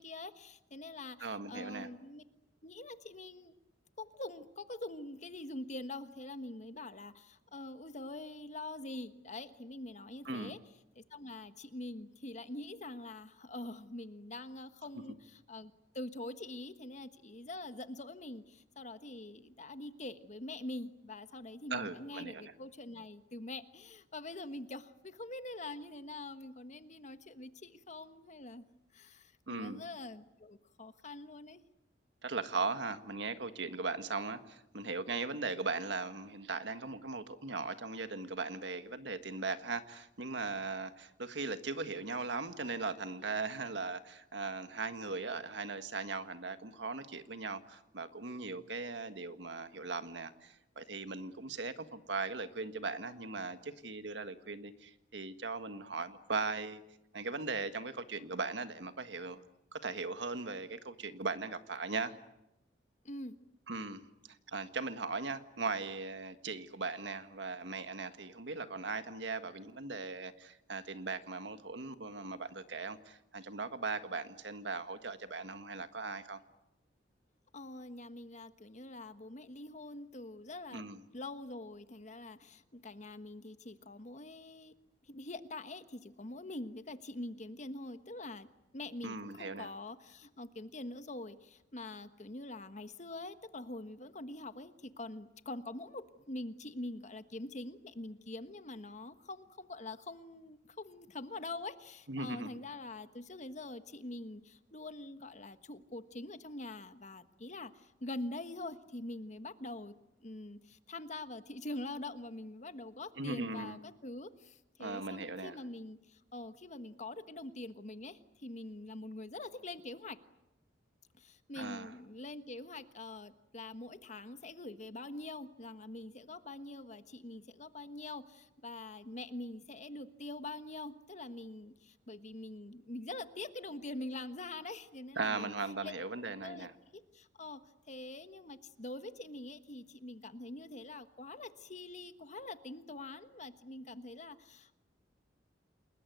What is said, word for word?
kia ấy. Thế nên là, Ờ, mình hiểu ờ, nè. mình nghĩ là chị mình cũng dùng có có dùng cái gì dùng tiền đâu. Thế là mình mới bảo là "Ờ, ôi giời ơi, lo gì?" Đấy, thế mình mới nói như thế. Ừm. Thế xong là chị mình thì lại nghĩ rằng là, ờ, mình đang, ơ, không, ờ, từ chối chị ấy, thế nên là chị ấy rất là giận dỗi mình. Sau đó thì đã đi kể với mẹ mình và sau đấy thì mình đã Ừ, nghe mình được hiểu cái nè. câu chuyện này từ mẹ. Và bây giờ mình, kiểu, mình không biết nên làm như thế nào, mình có nên đi nói chuyện với chị không? Hay là mình đang rất Ừm. là, kiểu, khó khăn luôn ấy. Rất là khó ha. Mình nghe câu chuyện của bạn xong á, mình hiểu ngay vấn đề của bạn là hiện tại đang có một cái mâu thuẫn nhỏ trong gia đình của bạn về cái vấn đề tiền bạc ha. Nhưng mà đôi khi là chưa có hiểu nhau lắm, cho nên là thành ra là, à, hai người á, ở hai nơi xa nhau, thành ra cũng khó nói chuyện với nhau và cũng nhiều cái, a, điều mà hiểu lầm nè. Vậy thì mình cũng sẽ có một vài cái lời khuyên cho bạn á, nhưng mà trước khi đưa ra lời khuyên đi, thì cho mình hỏi một vài, à, cái vấn đề trong cái câu chuyện của bạn á, để mà có hiểu có thể hiểu hơn về cái câu chuyện của bạn đang gặp phải nha. Ừm. Ừm, à, cho mình hỏi nha, ngoài, à, chị của bạn nè và mẹ nè, thì không biết là còn ai tham gia vào cái những vấn đề, à, tiền bạc mà mâu thuẫn mà mà bạn vừa kể hông? À, trong đó có ba của bạn xen vào hỗ trợ cho bạn hông hay là có ai không? Ờ, nhà mình là, kiểu như là, bố mẹ ly hôn từ rất là Ừm. lâu rồi, thành ra là cả nhà mình thì chỉ có mỗi h hiện tại ấy, thì chỉ có mỗi mình với cả chị mình kiếm tiền thôi. Tức là mẹ mình Ừm, cũng mình không hiểu nè. có, ờ, kiếm tiền nữa rồi. Mà, kiểu như là, ngày xưa ấy, tức là hồi mình vẫn còn đi học ấy, thì còn còn có mỗi một mình chị mình, gọi là, kiếm chính, mẹ mình kiếm nhưng mà nó không không, gọi là, không không thấm vào đâu ấy. Ờ, thành ra là từ trước đến giờ chị mình luôn, gọi là, trụ cột chính ở trong nhà và ý là gần đây thôi thì mình mới bắt đầu, ừm, tham gia vào thị trường lao động và mình mới bắt đầu góp tiền vào các thứ. Ờ, Thế mình xong hiểu khi nè. mà mình, ờ, khi mà mình có được cái đồng tiền của mình ấy, thì mình là một người rất là thích lên kế hoạch. Mình À. lên kế hoạch, ờ, là mỗi tháng sẽ gửi về bao nhiêu, rằng là mình sẽ góp bao nhiêu và chị mình sẽ góp bao nhiêu và mẹ mình sẽ được tiêu bao nhiêu. Tức là mình bởi vì mình mình rất là tiếc cái đồng tiền mình làm ra đấy, thế nên là À, mình mình hoàn toàn lên hiểu vấn đề rất này là nè. kỹ. Ờ, thế nhưng mà ch đối với chị mình ấy, thì chị mình cảm thấy như thế là quá là chi li, quá là tính toán và chị mình cảm thấy là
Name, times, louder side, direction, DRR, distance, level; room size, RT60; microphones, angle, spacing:
voice 1, 0.0-2.2 2.6-3.6 4.0-10.6 10.9-28.6 28.9-31.6 63.0-63.4 77.5-80.9 81.1-84.7 85.1-109.9 110.2-120.2 121.2-135.5 135.8-135.9 136.4-144.8, left 2 dB, 40° left, 11 dB, 1.3 m, -45 dB
voice 2, 1.2-1.9 10.2-10.6 21.7-22.5 29.5-29.8 32.2-56.8 57.1-59.4 59.7-62.2 63.7-64.1 64.5-76.4 80.7-81.0 89.0-89.7 102.1-102.5 113.2-113.8 114.8-115.6 121.6-121.9 135.2-136.7, right 3 dB, 75° right, 10 dB, 1.6 m, -39 dB
28.5 x 21.0 x 9.3 m, 0.89 s
head